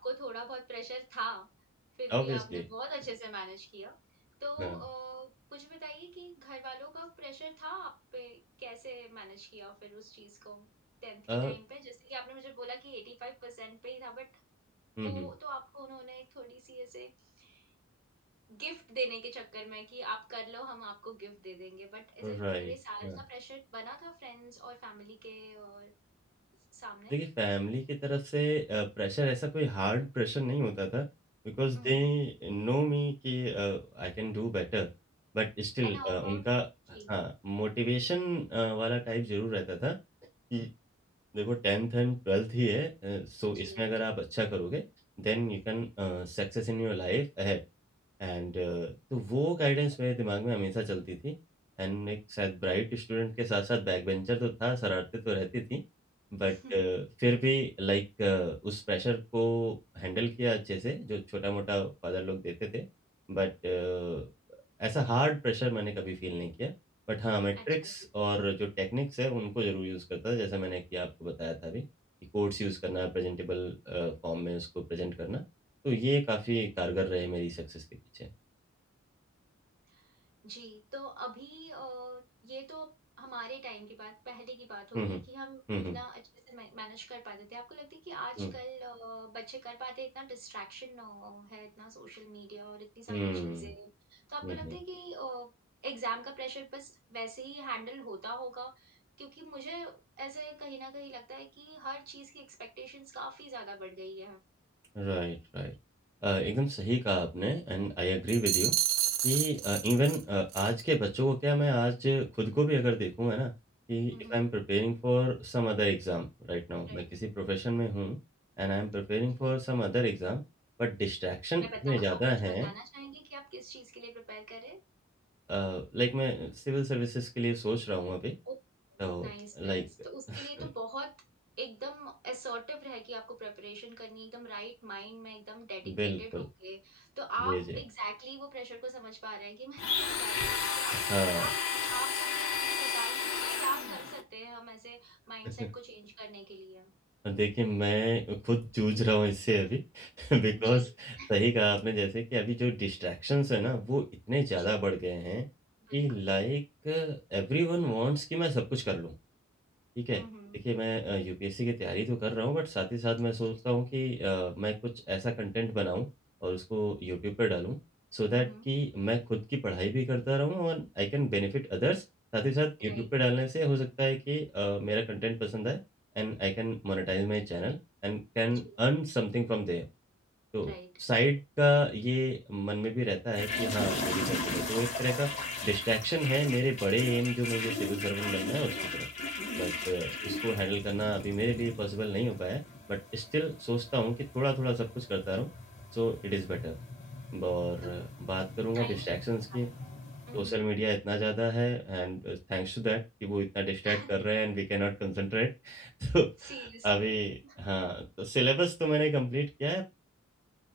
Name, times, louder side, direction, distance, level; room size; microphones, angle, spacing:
voice 1, 0.0-1.5 2.0-4.0 4.4-10.6 11.0-14.3 15.0-17.1 17.4-17.6 18.5-25.9 26.7-27.2 31.7-32.1 35.8-36.4 36.9-37.1 43.5-44.0 56.4-56.8 67.5-67.9 79.9-80.0 80.4-85.6 85.9-95.5 95.8-104.4 114.1-114.4 116.9-117.1 119.4-119.5 121.6-124.8 128.5-128.6 128.9-131.1 131.6-141.0 141.3-141.6 141.9-146.9 150.6-151.3 154.5-154.8 155.9-156.3 160.2-160.6 168.3-168.7 172.8-173.1 178.6-178.9 180.6-180.9 190.0-190.5 197.8-197.9 198.7-199.1 199.5-200.6 203.8-204.1 206.5-207.1 207.4-207.5, right 2 dB, 50° right, 0.8 m, -43 dB
voice 2, 2.1-2.6 4.6-4.8 11.3-11.5 15.0-15.3 22.2-22.7 23.0-23.2 27.1-31.1 31.6-34.9 35.3-36.7 37.1-40.0 40.5-40.7 41.3-44.8 45.2-47.6 48.2-51.3 51.8-55.8 56.3-62.8 63.3-64.3 64.8-66.7 67.1-71.8 72.3-75.4 75.8-77.8 78.2-78.3 84.9-85.2 85.7-86.0 88.4-88.5 93.1-93.7 94.4-94.7 104.9-105.7 106.2-108.7 109.2-113.5 113.9-118.2 118.6-120.4 120.8-122.7 125.5-128.3 129.0-129.3 129.6-129.8 130.3-130.7 135.9-136.5 137.4-137.8 140.9-141.4 145.6-145.7 147.2-155.5 155.9-159.1 160.0-160.2 160.6-166.1 166.4-167.8 168.1-172.0 172.3-175.8 176.2-177.8 178.0-179.8 180.5-180.7 181.0-185.3 185.6-189.1 189.6-192.6 192.9-195.5 195.9-196.8 197.3-199.7 200.3-209.8, right 1 dB, 15° right, 0.6 m, -31 dB
sound 1, 108.3-110.2 110.5-110.8, right 13 dB, 75° right, 0.3 m, -30 dB
Domestic sounds home sounds, 139.8-144.2, left 6 dB, 75° left, 0.6 m, -32 dB
sound 2, 183.3-200.4, left 2 dB, 35° left, 0.6 m, -38 dB
2.7 x 2.4 x 2.6 m
head